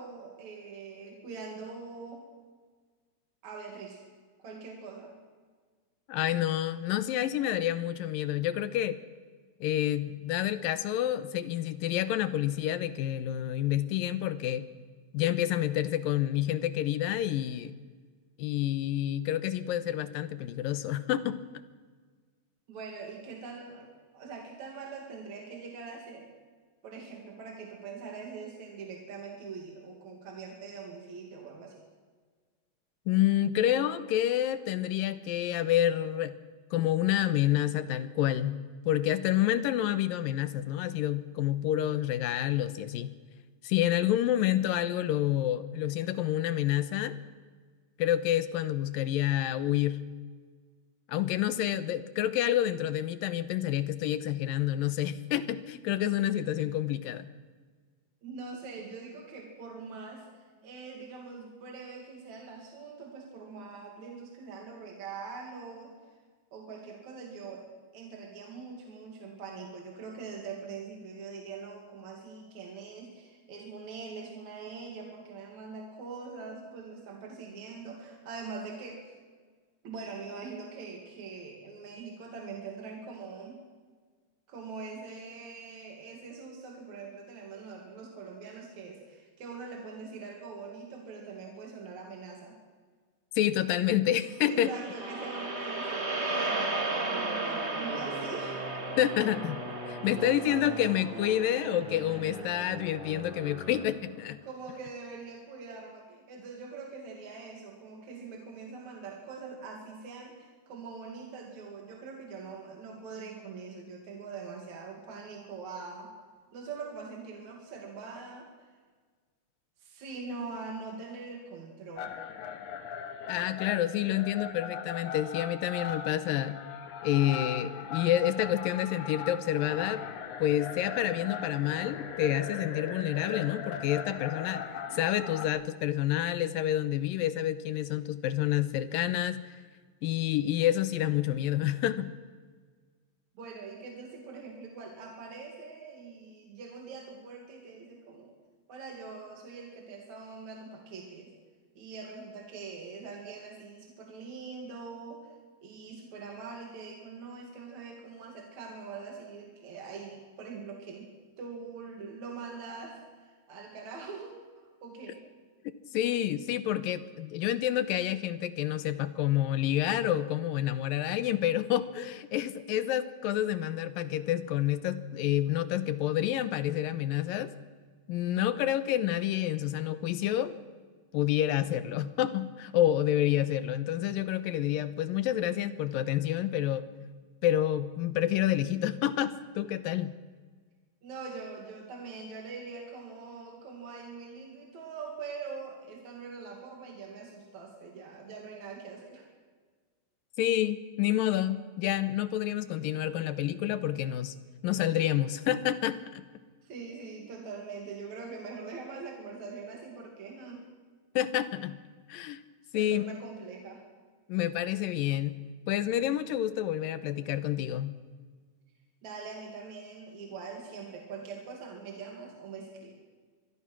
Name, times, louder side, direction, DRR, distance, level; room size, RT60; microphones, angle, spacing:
voice 1, 0.0-2.2 3.4-4.0 4.4-5.1 22.7-23.9 24.1-26.3 26.8-31.8 58.2-65.9 66.5-67.6 67.9-79.1 79.8-83.6 84.5-92.6 94.5-98.6 100.1-101.6 102.1-102.2 104.4-116.1 116.5-118.7 119.8-122.1 143.4-148.3 148.7-151.3 151.8-155.3 155.6-161.1 161.4-164.4 164.8-165.2 191.0-199.2 206.6-210.6 212.6-213.8 219.0-222.9, right 4 dB, 60° right, 0 dB, 3.6 m, -43 dB
voice 2, 6.1-9.0 9.6-14.7 15.1-17.7 18.4-21.4 33.1-36.3 36.7-43.1 43.6-47.2 48.0-50.0 51.1-57.3 93.4-94.7 99.0-99.6 99.9-104.4 123.3-126.6 127.0-130.0 130.4-134.6 134.9-139.4 140.0-142.1 165.9-177.5 178.1-180.6 181.1-186.9 187.4-190.1 200.4-204.3 204.6-206.0 211.2-211.8 212.1-212.4 212.7-213.1 214.3-215.4 215.7-218.0, left 12 dB, 90° left, 13 dB, 2.7 m, -28 dB
sound 1, 94.5-102.8, right 2 dB, 25° right, 1.8 m, -35 dB
sound 2, 95.0-103.9, right 1 dB, ahead, 4.1 m, -42 dB
jet fighter, 122.0-135.5, left 8 dB, 65° left, 2.6 m, -39 dB
25.0 x 22.5 x 6.1 m, 1.5 s
omnidirectional pair, 3.9 m